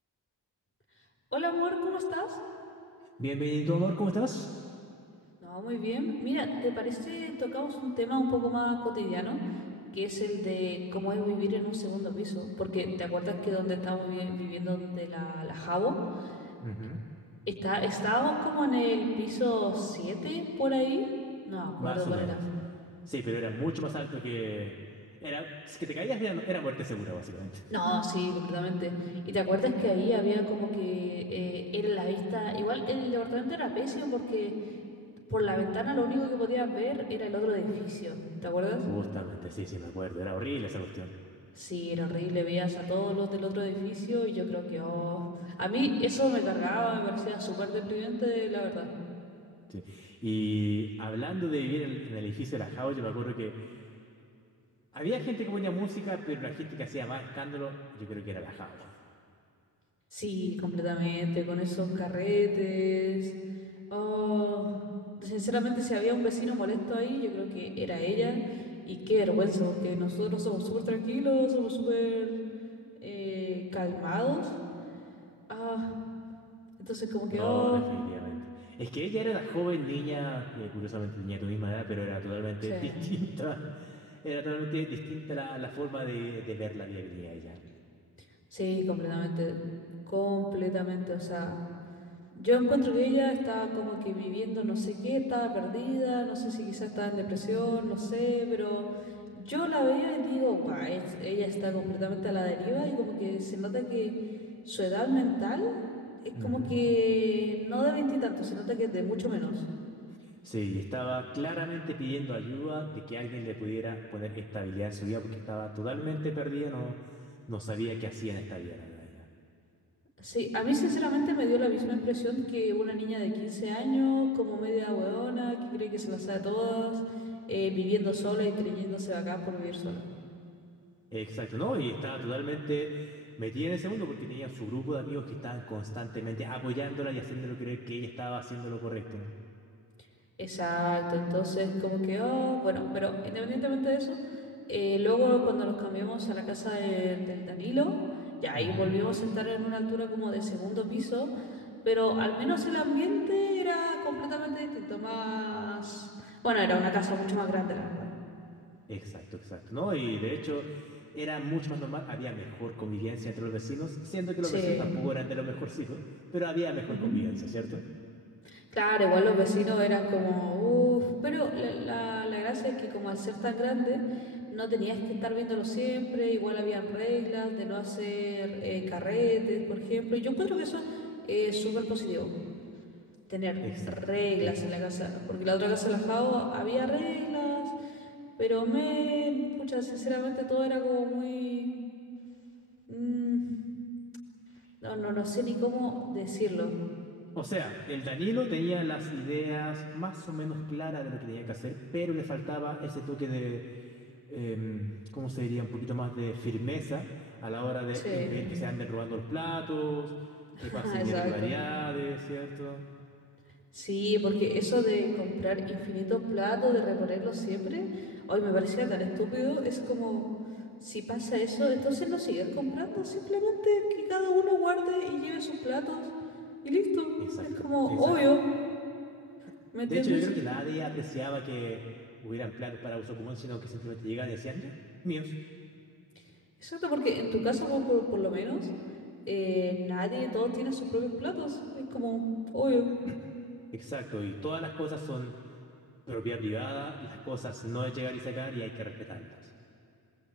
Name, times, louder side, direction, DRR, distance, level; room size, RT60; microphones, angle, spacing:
voice 1, 1.3-2.4 5.4-9.4 9.9-16.3 17.5-21.0 21.5-22.4 27.7-34.5 35.3-38.8 41.6-48.9 60.1-63.3 63.9-64.7 65.2-68.4 68.9-72.4 73.0-74.5 75.5-75.9 76.8-77.8 82.7-83.0 88.5-89.5 90.1-91.6 92.4-104.1 104.7-105.8 106.4-109.6 120.2-127.0 127.5-130.0 140.4-144.2 144.7-147.9 148.4-158.1 164.4-164.9 166.9-167.1 168.4-182.3 183.3-183.6 183.9-188.0 188.4-191.7 192.9-193.4 194.8-196.7 208.0-208.4 210.5-211.5 213.7-220.3 220.8-226.1 226.6-227.1 227.4-228.4 229.7-230.2 236.6-238.7 239.3-242.2 242.5-242.9, left 1 dB, 30° left, 1 dB, 5.1 m, -30 dB
voice 2, 3.2-4.5 16.6-17.0 21.8-22.4 23.1-24.7 25.2-27.6 38.9-41.1 49.7-53.9 54.9-58.9 77.3-87.6 106.3-106.7 110.2-119.3 131.1-139.3 148.5-148.9 158.9-166.0 166.3-167.8 183.6-184.1 184.4-184.6 197.4-210.1 210.6-212.9 227.4-228.1 229.9-231.8 232.2-234.7 235.0-235.3 243.0-243.1 243.7-245.3 246.1-249.5, right 1 dB, 10° left, -1 dB, 1.9 m, -35 dB
26.5 x 21.5 x 9.1 m, 2.6 s
wide cardioid pair, 80°, 42 cm